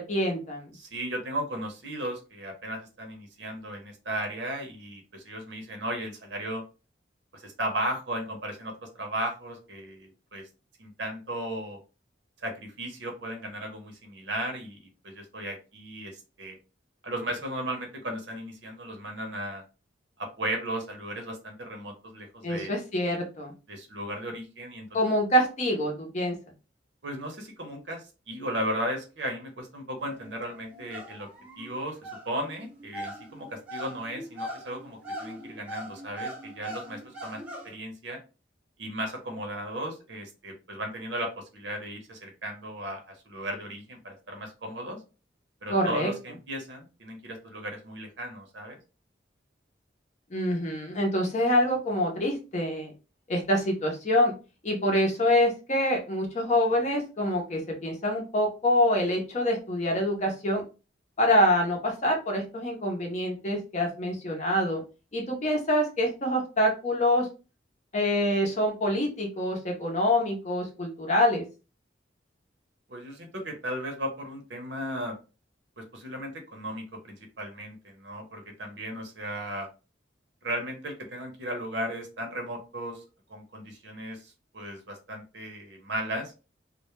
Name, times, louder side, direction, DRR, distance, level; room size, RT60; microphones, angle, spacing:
voice 1, 0.0-0.7 22.4-23.5 24.9-26.3 45.7-46.1 50.3-52.9 53.3-54.3 54.6-60.6 61.2-64.8 65.1-67.3 67.9-71.4, left 1 dB, 40° left, 1 dB, 0.6 m, -26 dB
voice 2, 0.7-6.6 7.3-10.5 10.8-11.8 12.4-16.6 17.0-19.6 20.2-22.8 23.7-24.9 27.0-31.3 31.6-38.2 38.8-45.0 45.6-48.8 72.9-75.2 75.8-79.7 80.4-83.0 83.3-86.3, right 1 dB, 70° right, 3 dB, 0.7 m, -36 dB
sound 1, 30.0-37.7, equal, 10° right, 0.6 m, -41 dB
2.2 x 2.1 x 3.0 m, 0.32 s
head